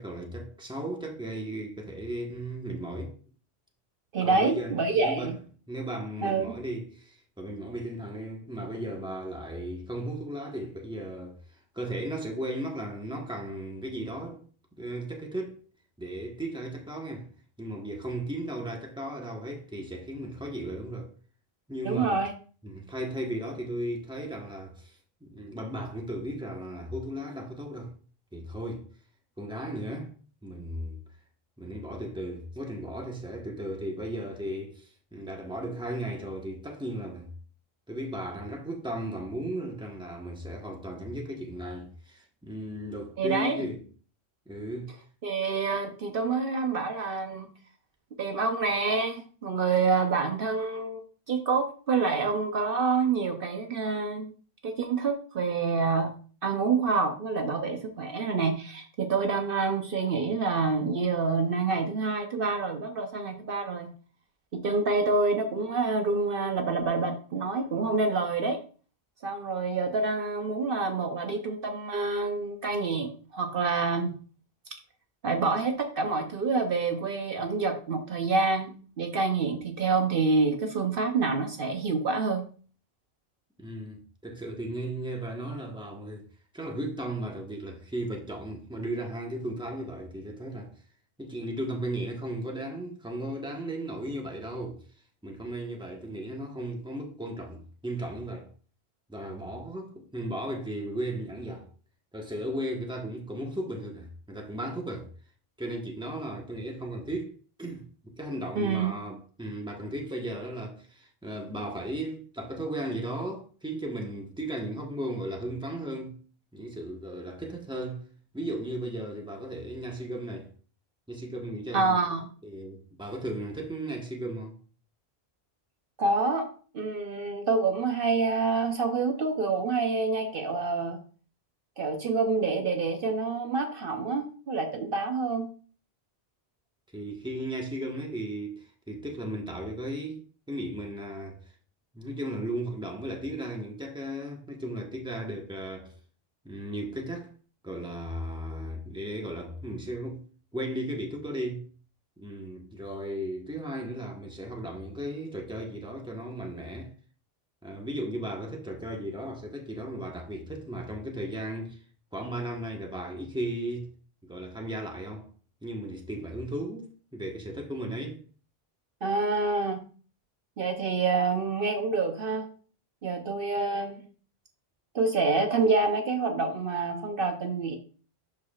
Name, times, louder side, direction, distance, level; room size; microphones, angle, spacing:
voice 1, 0.0-3.1 4.2-5.3 5.7-11.4 11.7-14.4 14.8-15.6 16.0-17.3 17.6-21.1 21.7-22.2 22.6-27.9 28.3-28.8 29.4-30.1 30.4-31.0 31.6-37.3 37.9-43.9 44.5-44.9 83.6-86.2 86.5-90.7 91.2-94.8 95.2-98.5 99.1-101.6 102.1-105.1 105.6-107.3 107.6-116.2 116.5-118.0 118.3-120.5 121.1-122.0 122.4-124.6 136.9-141.4 141.9-145.9 146.4-147.3 147.6-151.7 152.2-156.9 157.6-161.8 162.1-163.9 164.2-165.3 165.6-168.2, right 1 dB, 5° right, 1.2 m, -36 dB
voice 2, 4.1-5.3 6.2-6.5 21.8-22.3 43.2-43.7 45.2-47.5 48.2-51.0 51.3-54.3 54.6-56.1 56.4-63.9 64.5-68.6 69.2-74.2 75.2-82.4 108.6-109.0 121.7-122.3 126.0-126.5 126.7-131.0 131.8-135.5 169.0-169.8 170.6-172.5 173.0-174.0 174.9-177.8, right 4 dB, 60° right, 1.0 m, -27 dB
11.5 x 4.8 x 2.4 m
omnidirectional pair, 1.1 m